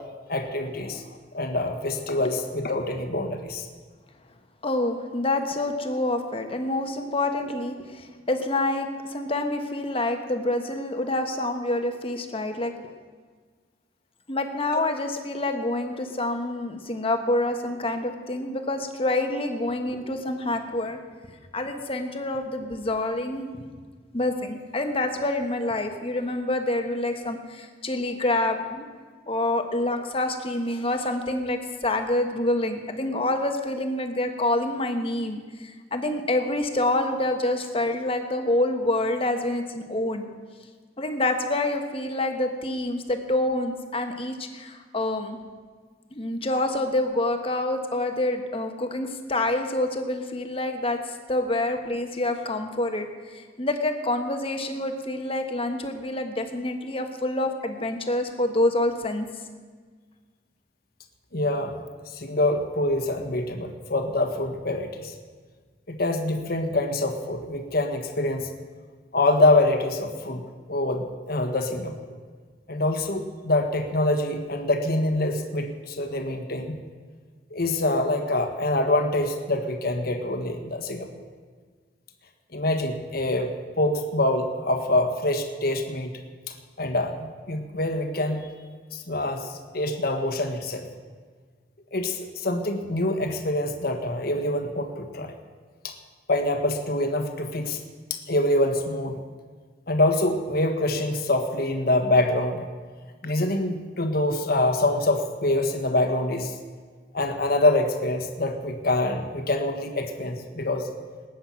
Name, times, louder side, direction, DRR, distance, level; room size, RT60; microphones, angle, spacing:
voice 1, 0.3-1.0 1.3-3.7 61.3-61.8 62.1-65.1 65.9-68.5 69.1-70.4 70.7-71.9 72.7-76.8 77.5-81.1 82.5-86.1 86.8-88.5 88.9-90.9 91.9-95.3 95.8-95.9 96.3-97.8 98.1-99.2 99.9-102.7 103.2-106.5 107.1-110.9, left 2 dB, 55° left, 5 dB, 1.4 m, -25 dB
voice 2, 4.6-12.7 14.3-21.0 21.5-23.6 24.1-28.9 29.3-40.3 41.0-45.4 46.1-59.3, left 1 dB, 30° left, 5 dB, 1.3 m, -27 dB
19.5 x 9.2 x 5.8 m, 1.5 s
head